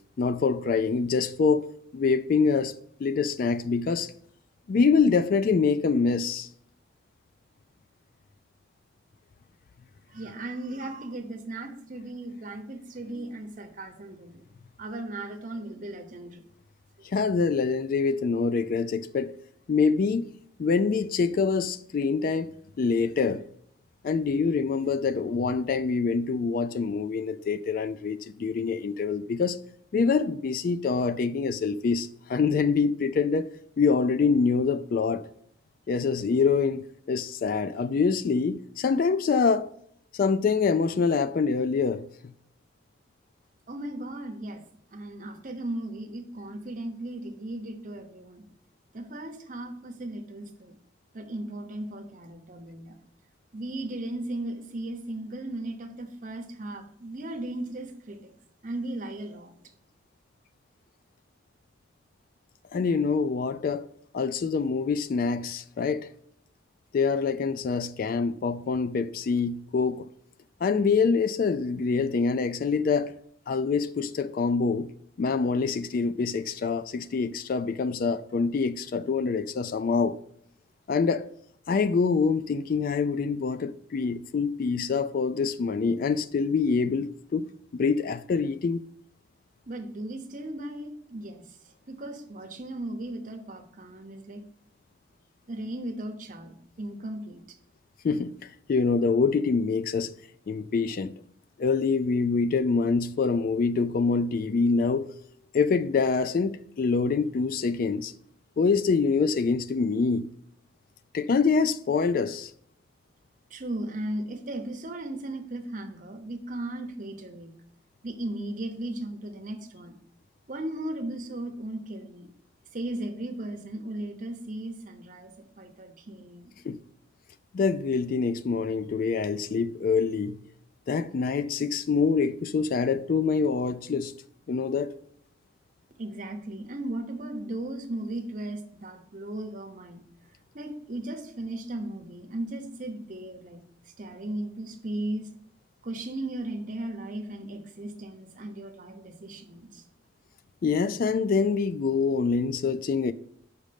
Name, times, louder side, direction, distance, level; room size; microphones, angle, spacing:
voice 1, 0.2-1.6 1.9-4.1 4.7-6.5 17.0-19.3 19.7-20.3 20.6-22.5 22.8-23.4 24.0-29.6 29.9-35.3 35.9-39.7 40.1-42.1 62.7-63.8 64.1-66.1 66.9-70.1 70.6-73.1 73.5-74.9 75.2-80.2 80.9-81.3 81.7-87.5 87.7-88.8 98.0-98.3 98.7-100.1 100.5-101.1 101.6-105.1 105.5-108.1 108.6-110.2 111.1-112.5 126.6-126.8 127.5-130.4 130.9-134.1 134.5-134.9 150.6-153.1, left 5 dB, 50° left, 0.3 m, -25 dB
voice 2, 10.1-14.4 14.8-16.4 43.7-44.6 44.9-48.4 48.9-50.7 51.1-53.0 53.5-58.3 58.6-59.6 89.7-91.4 91.9-94.4 95.5-97.4 113.5-117.5 118.0-120.0 120.5-122.3 122.7-126.5 136.0-140.0 140.5-143.6 144.0-145.3 145.8-149.8, right 1 dB, 45° right, 0.9 m, -36 dB
6.4 x 5.1 x 5.1 m
head